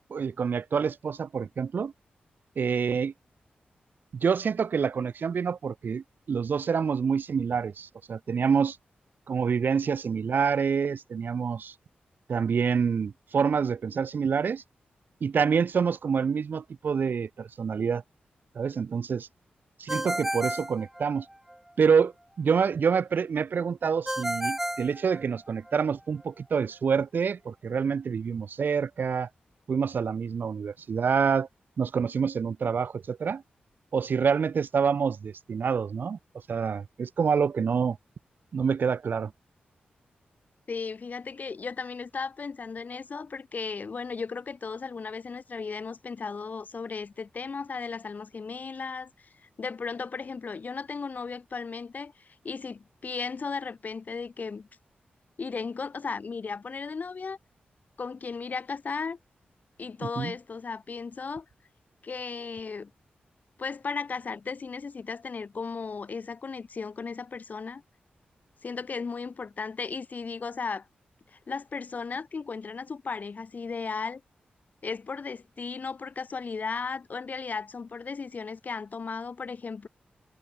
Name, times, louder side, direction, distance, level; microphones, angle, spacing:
voice 1, 0.1-1.9 2.6-3.1 4.1-8.8 9.3-11.7 12.3-14.6 15.2-18.0 18.5-19.3 19.8-21.2 21.8-29.3 29.7-31.5 31.8-33.4 33.9-36.2 36.5-38.0 38.5-39.3 60.2-60.3, right 6 dB, 65° right, 1.5 m, -27 dB
Ringtone, 19.9-21.6 24.1-25.7, right 1 dB, 5° right, 5.9 m, -32 dB
voice 2, 40.7-54.7 55.4-57.4 58.0-59.2 59.8-61.5 62.0-62.9 63.6-67.8 68.6-70.9 71.3-74.2 74.8-79.9, left 5 dB, 50° left, 4.1 m, -35 dB
wide cardioid pair, 90°, 4 cm